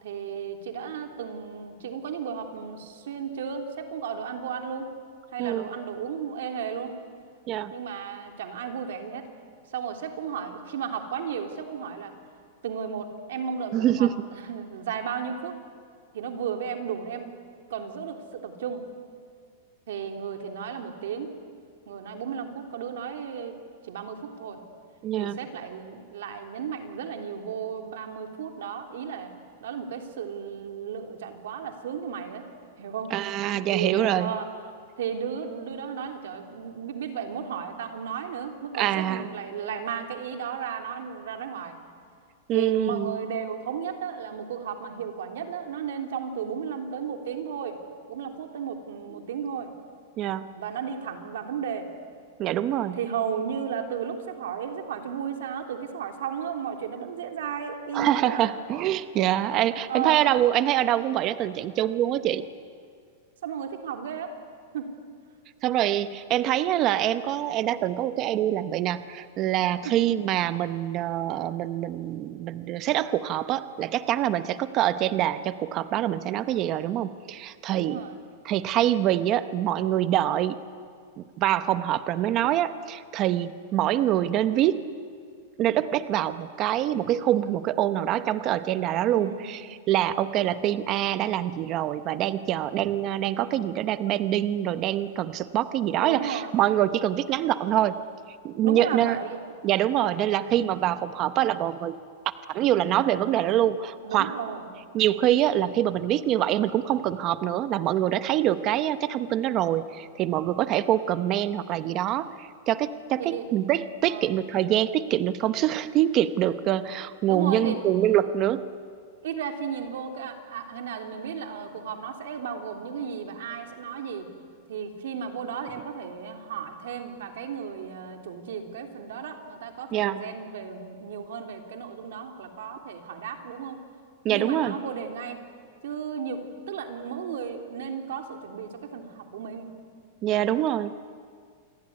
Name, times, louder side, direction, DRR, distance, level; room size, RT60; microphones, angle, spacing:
voice 1, 0.0-4.9 5.3-7.0 7.7-9.3 9.7-12.1 12.6-15.6 16.1-17.3 17.7-18.8 19.9-21.3 21.9-23.5 23.8-24.6 25.2-29.3 29.6-32.4 32.8-34.5 35.0-41.8 42.5-47.8 48.1-49.7 50.5-51.9 52.9-58.5 59.9-60.2 63.4-64.3 64.7-64.9 69.8-70.0 77.7-78.2 89.1-89.8 96.0-96.6 98.6-99.4 104.0-104.7 113.2-113.5 114.0-114.3 117.3-117.8 119.2-124.3 124.7-133.8 134.3-135.4 135.8-139.7, right 7 dB, 75° right, 4 dB, 3.4 m, -34 dB
voice 2, 13.7-14.2 25.0-25.4 33.1-34.3 38.7-39.3 42.5-43.2 50.2-50.5 52.4-53.0 57.9-62.4 65.6-78.0 78.4-80.6 81.2-84.8 85.6-98.0 98.4-99.2 99.6-102.0 102.5-104.3 104.9-118.6 129.9-130.2 134.2-134.7 140.2-140.9, right 12 dB, 30° right, 12 dB, 0.8 m, -25 dB
27.5 x 21.5 x 9.6 m, 2.1 s
supercardioid pair, 165°, 0 cm